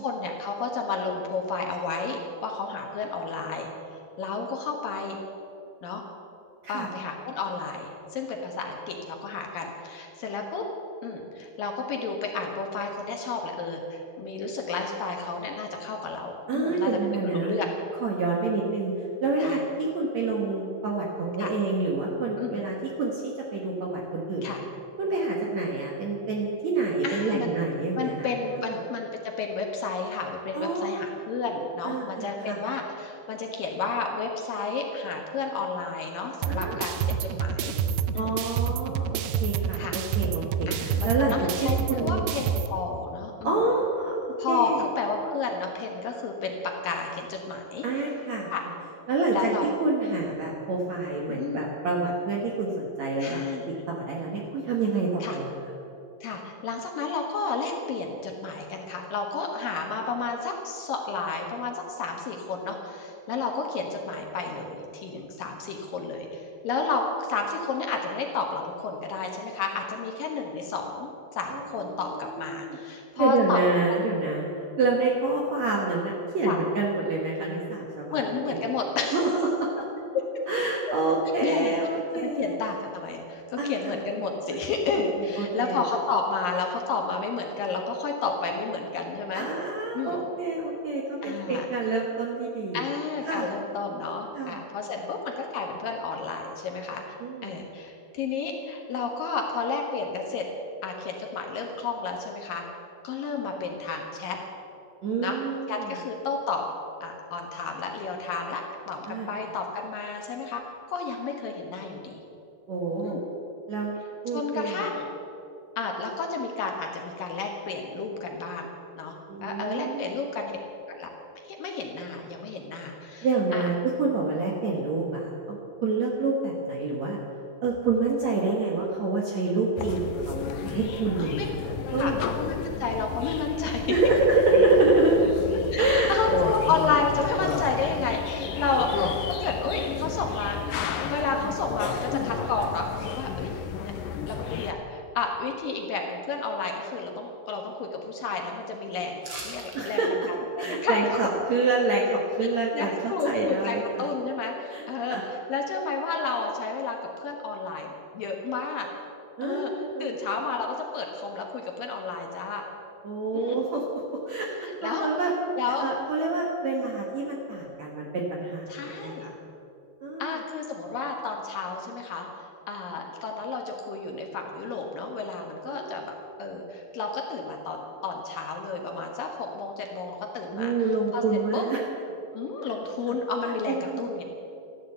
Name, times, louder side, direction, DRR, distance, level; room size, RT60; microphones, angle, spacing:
voice 1, 0.0-3.7 4.2-5.2 5.8-6.0 6.7-10.6 11.0-17.7 19.4-19.6 21.4-21.5 22.4-22.6 24.4-24.6 27.0-27.5 28.0-37.7 38.1-38.3 39.8-40.0 40.7-43.6 44.4-47.9 48.5-48.6 49.3-49.7 51.3-51.7 53.2-53.6 55.2-55.4 56.2-71.1 71.4-73.6 74.7-74.8 76.4-76.6 78.1-79.2 81.4-81.8 82.2-89.5 89.9-90.2 91.2-91.7 92.7-97.2 97.4-100.4 100.8-102.7 103.0-104.4 105.2-105.4 105.7-106.6 107.0-110.6 110.9-112.2 113.0-113.2 114.3-115.1 115.8-118.7 119.0-120.6 120.9-121.1 121.4-123.3 123.5-123.7 131.2-131.5 132.0-132.1 132.4-133.9 135.7-140.8 141.1-142.9 143.2-143.5 143.8-143.9 144.3-150.0 150.3-151.2 152.7-155.2 155.5-158.9 159.4-159.7 160.0-162.6 163.3-163.6 164.8-165.1 165.6-165.9 168.7-169.3 170.2-172.3 172.7-176.1 176.4-180.7 181.1-181.2 181.5-181.6 182.3-184.2, left 4 dB, 65° left, 2 dB, 2.6 m, -31 dB
voice 2, 16.5-17.5 18.0-24.5 25.0-28.3 28.6-28.8 30.5-31.1 31.8-32.6 36.5-37.0 38.2-40.7 41.0-42.3 43.4-44.2 44.5-44.8 47.8-48.5 49.1-49.5 49.8-53.4 53.9-55.5 71.5-71.6 71.9-72.8 73.2-74.5 74.8-78.2 78.5-78.6 79.1-79.3 79.6-79.8 80.5-82.6 83.6-84.0 84.5-84.6 84.9-85.8 89.3-92.8 93.2-93.5 94.4-94.6 95.0-95.1 97.2-97.6 105.0-106.0 109.1-109.3 112.7-113.2 113.7-113.9 114.2-114.8 119.3-120.1 123.2-127.2 127.6-132.2 133.9-135.3 135.8-136.1 138.6-138.8 149.7-150.1 150.6-154.1 154.7-154.8 155.1-155.2 159.4-160.2 163.0-163.8 164.3-165.3 165.8-169.3 170.0-170.4 175.7-176.1 180.5-181.8 183.7-184.1, right 3 dB, 60° right, -1 dB, 1.9 m, -27 dB
sound 1, 36.4-42.7, right 7 dB, 85° right, 2.3 m, -28 dB
sound 2, 129.8-144.7, left 8 dB, 85° left, 2.0 m, -32 dB
sound 3, 149.2-149.8 150.1-150.2, right 2 dB, 30° right, 2.7 m, -38 dB
14.0 x 11.5 x 7.9 m, 2.8 s
omnidirectional pair, 5.0 m